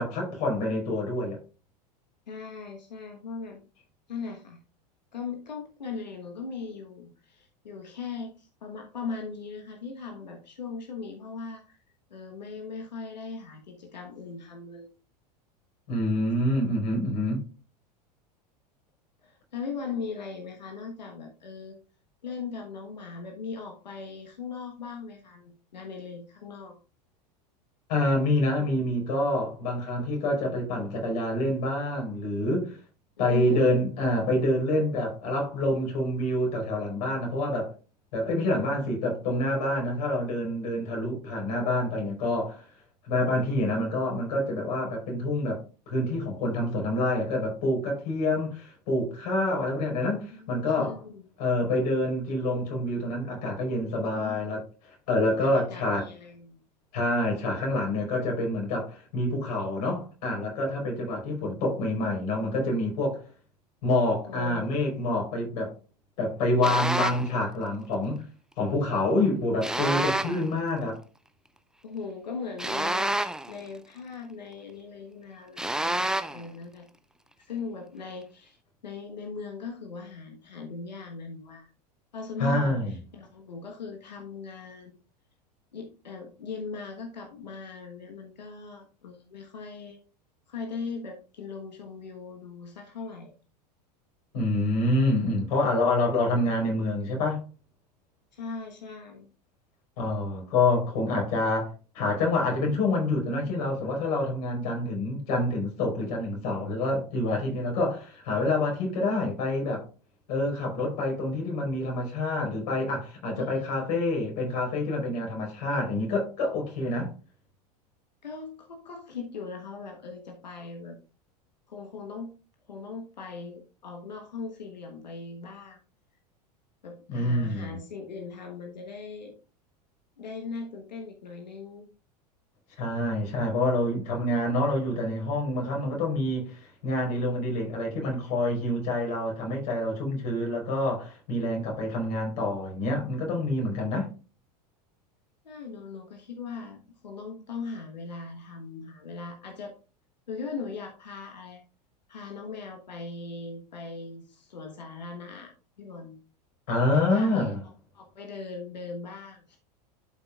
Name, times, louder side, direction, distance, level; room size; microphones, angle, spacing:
voice 1, 0.0-1.4 15.9-17.4 27.9-32.8 33.2-37.7 38.1-42.6 43.0-45.6 45.9-51.0 51.4-56.1 56.9-63.2 63.8-65.7 66.2-68.2 68.6-71.0 82.4-82.9 94.3-97.4 100.0-109.9 110.3-117.1 127.1-127.8 132.8-144.1 156.7-157.6, left 1 dB, 65° left, 4.6 m, -27 dB
voice 2, 2.3-3.6 4.1-4.6 5.1-11.8 12.1-14.9 19.2-21.8 22.2-26.8 33.2-33.9 50.3-51.2 54.1-54.4 55.3-56.6 64.2-64.7 71.8-73.2 73.5-76.9 77.4-78.6 78.8-81.7 82.1-84.9 85.7-90.0 90.5-93.3 98.3-99.3 113.4-114.0 118.2-121.0 121.7-122.3 122.7-125.8 126.8-129.3 130.2-131.9 145.4-149.7 150.3-151.6 152.1-156.2 156.9-157.5 157.9-159.6, left 4 dB, 90° left, 1.4 m, -39 dB
sound 1, 66.6-67.3 69.6-70.5 72.6-73.6 75.6-76.4, right 1 dB, 5° right, 0.6 m, -28 dB
12.0 x 5.8 x 2.4 m
hypercardioid pair, 95°, 21 cm